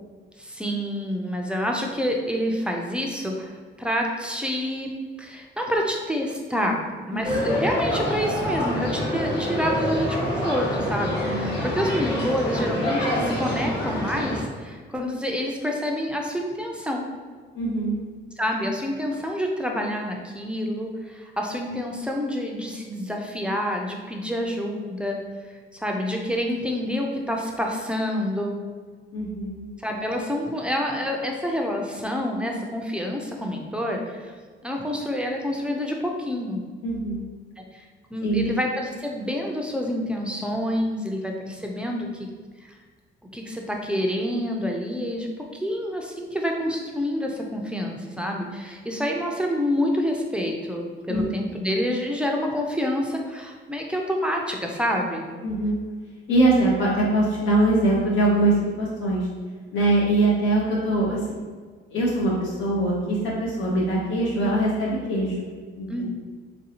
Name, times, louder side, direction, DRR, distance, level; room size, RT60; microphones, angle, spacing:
voice 1, 0.4-4.9 5.2-17.0 18.4-25.2 25.7-28.6 29.8-34.3 34.6-36.6 37.7-37.8 38.1-42.3 42.6-42.7 43.3-55.3 65.9-66.0, equal, 5° right, 1 dB, 0.4 m, -27 dB
sound 1, 7.2-14.4, left 1 dB, 65° left, 1.1 m, -26 dB
voice 2, 17.5-18.0 29.1-29.7 36.8-37.3 38.2-38.5 51.1-51.2 55.4-55.8 56.3-59.3 59.7-61.4 61.9-65.5 65.8-66.0, right 1 dB, 80° left, -5 dB, 0.9 m, -22 dB
3.2 x 2.6 x 2.8 m, 1.5 s
cardioid pair, 90°, 20 cm